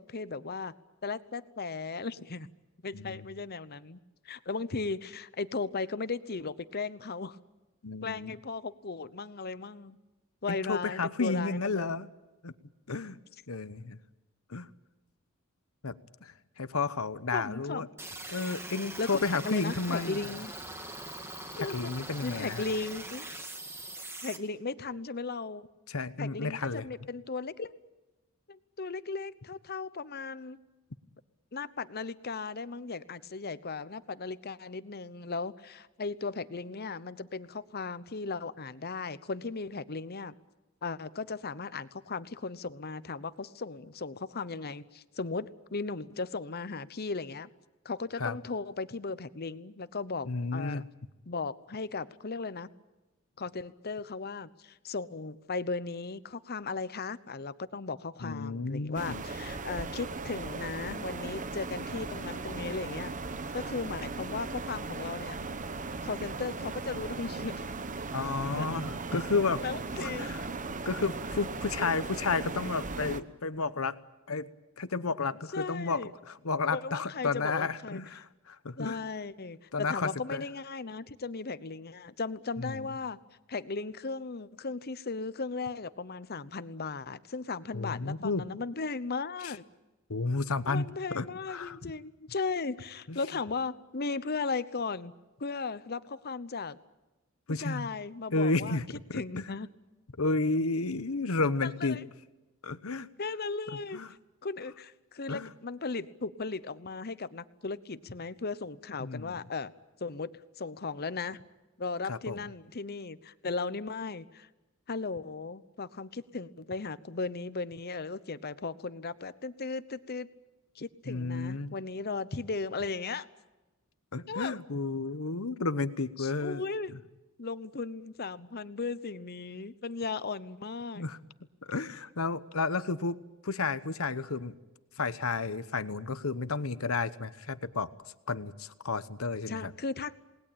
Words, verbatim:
ประเภทแบบว่าแต่ละแต่แต่อะไรเงี้ยไม่ใช่อืมไม่ใช่แนวนั้นแล้วบางทีไอ้โทรไปก็ไม่ได้จีบหรอกไปแกล้งเขา อื แกล้งให้พ่อมเขาโกรธมั่งอะไรมั่งวายร้าเอ็งโทรไปยเป็นตัวหาผู้หญิงร้ายนะคะอย่างนั้นเหรอเออแบบให้พ่อเขาด่าลูขำขกว่าเออเอ็งำแล้วก็โทรไปหาแท็กอะไรนะผู้หญิงทำไมแท็กลิงแท็กลิงนี่เป็นยัคืองไงอ่ะแท็กลิงแท็กลิงไม่ทันใช่ไหมเราใช่แท็กลิงก็จะไม่ทันเลยมีเป็นตัวเล็กๆตัวเล็กๆเท่าๆประมาณหน้าปัดนาฬิกาได้มั้งใหญ่อาจจะใหญ่กว่าหน้าปัดนาฬิกานิดนึงแล้วไอ้ตัวแพ็กลิงเนี่ยมันจะเป็นข้อความที่เราอ่านได้คนที่มีแพ็กลิงเนี่ยเอ่อก็จะสามารถอ่านข้อความที่คนส่งมาถามว่าเขาส่งส่งข้อความยังไงสมมุติมีหนุ่มจะส่งมาหาพี่อะไรเงี้ยเขาก็จะครับต้องโทรไปที่เบอร์แพ็กลิงแล้วก็บอกอืเอ่อมบอกให้กับเขาเรียกเลยนะ call center เขาว่าส่งไปเบอร์นี้ข้อความอะไรคะอ่ะเราก็ต้องบอกข้อคอืวามอะไรอย่างงี้ว่ามเอ่อคิดถึงนะวันนี้เจอกันที่ตรงนั้นตรงนี้อะไรอย่างเงี้ยก็คือหมายความว่าข้อความของเราเนี่ย call center เขาก็จะรู้ทันทีอ๋อก็คือแบบแล้วบางทีก็คือผู้ผู้ชายผู้ชายก็ต้องแบบไปไปบอกรักไอ้ถ้าจะบอกรักก็คืใช่อต้องบอกบอกรัไม่กต่อว่าใครจะต่อหน้า บอกรักใคร ใช่ ต่อหน้าแต่ถาคมอลว่าเซ็นเตอร์ก็ไม่ได้ง่ายนะที่จะมีแพ็กลิงก์อะจำจำอืมได้ว่าแพ็กลิงก์เครื่องเครื่องที่ซื้อเครื่องแรกอะประมาณสามพันบาทซึ่งสามพันโอ้บาทนะตอนนั้นนะมันแพงมากโหสามพันมันแพงมากจริงๆใช่แล้วถามว่ามีเพื่ออะไรก่อนเพื่อรับข้อความจากผู้ชาผู้ชายยมาบเอ้ยอกว่าคิดถึงนะเอ้ยโรแมนติกนั่นเลยแค่นั้นเลยคนอื่นคือแล้วมันผลิตถูกผลิตออกมาให้กับนักธุรกิจใช่ไหมเพื่อส่งข่าวอืมกันว่าเออสมมุติส่งของแล้วนะรอรับที่นั่นครับผมที่นี่แต่เรานี่ไม่ฮัลโหลฝากความคิดถึงไปหาเบอร์นี้เบอร์นี้เออแล้วก็เขียนไปพอคนรับก็ตืดตืดตืดตืดคิดถึอืงนะมวันนี้รอที่เดิมอะไรอย่างเงี้ยก็แบบโอ้โรแมนติกเวอร์ โอ้ยลงทุนสามพันเพื่อสิ่งนี้ปัญญาอ่อนมาก แล้วแล้วแล้วคือผู้ผู้ชายผู้ชายก็คือฝ่ายชายฝ่ายนู้นก็คือไม่ต้องมีก็ได้ใช่ไหมแค่ไปบอกคอนคอเซ็นเตอร์ใช่ไหมใช่ครับคือถ้า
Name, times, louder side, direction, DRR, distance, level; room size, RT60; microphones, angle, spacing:
voice 1, 0.1-0.7 1.0-2.5 2.8-4.0 4.2-7.4 8.0-10.0 10.4-12.0 17.3-17.9 19.0-20.5 21.5-21.9 22.2-23.2 24.2-25.7 26.2-27.7 28.5-30.6 31.5-40.3 40.8-47.5 47.8-50.8 51.3-52.7 53.4-63.1 63.5-65.4 66.0-67.7 68.6-68.7 69.6-70.3 71.8-71.9 75.5-76.1 76.7-78.0 78.8-83.2 83.5-89.6 90.6-95.1 95.4-96.8 97.6-98.8 99.1-99.7 101.6-102.1 103.2-104.0 104.4-109.7 110.0-110.3 110.6-111.4 111.8-114.5 114.9-120.3 120.8-123.3 124.3-124.6 126.2-127.0 127.4-131.0 139.5-140.1, left 4 dB, 50° left, 15 dB, 0.9 m, -36 dB
voice 2, 2.9-3.3 7.8-8.3 10.5-12.1 12.4-12.5 12.9-13.2 13.5-14.0 14.5-14.7 15.8-17.9 18.3-20.3 21.6-22.7 25.9-26.9 48.2-48.4 50.3-50.8 58.2-59.2 68.1-69.6 70.0-70.4 70.8-74.0 74.3-74.5 74.8-79.0 79.7-80.4 82.6-82.9 87.7-88.5 89.4-89.5 90.1-91.8 93.1-93.2 97.5-97.9 98.3-99.5 100.2-102.0 102.6-103.1 103.9-104.1 105.3-105.5 109.0-109.4 112.1-112.4 121.1-121.8 124.1-126.6 130.9-131.2 131.6-133.2 133.4-134.5 135.0-137.9 138.3-139.7, left 3 dB, 80° left, 14 dB, 1.0 m, -32 dB
sound 1, 18.0-24.4, right 1 dB, 10° right, 2.1 m, -42 dB
sound 2, 58.9-73.2, right 3 dB, 35° right, 1.0 m, -38 dB
28.0 x 20.0 x 8.8 m, 1.1 s
head